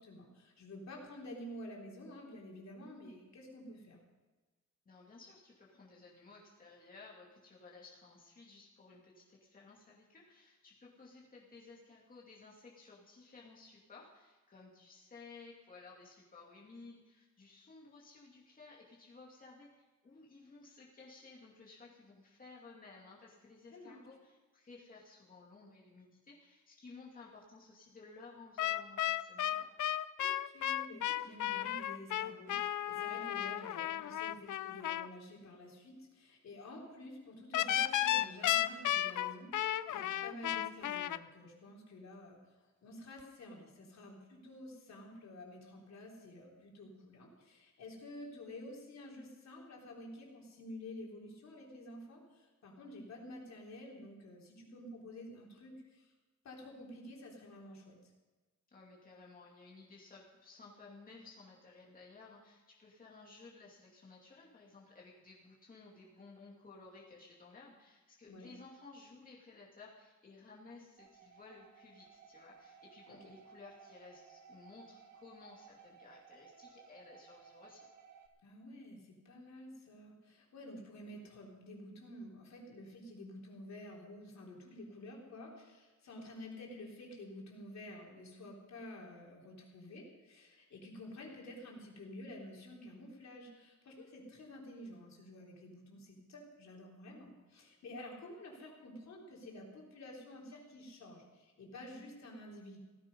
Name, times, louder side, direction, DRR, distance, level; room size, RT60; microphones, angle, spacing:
voice 1, 0.0-4.0 23.7-24.0 30.2-42.5 42.8-56.1 56.4-58.0 68.3-68.5 73.1-73.3 78.4-102.8, left 1 dB, 65° left, -2 dB, 3.8 m, -50 dB
voice 2, 4.9-29.7 58.7-77.9, left 3 dB, 30° left, -4 dB, 2.4 m, -56 dB
sound 1, 28.6-35.1 37.5-41.2, left 12 dB, 85° left, 0.6 m, -34 dB
sound 2, 71.0-78.3, right 6 dB, 70° right, 1.8 m, -59 dB
16.5 x 14.5 x 5.4 m, 1.2 s
wide cardioid pair, 175°, 29 cm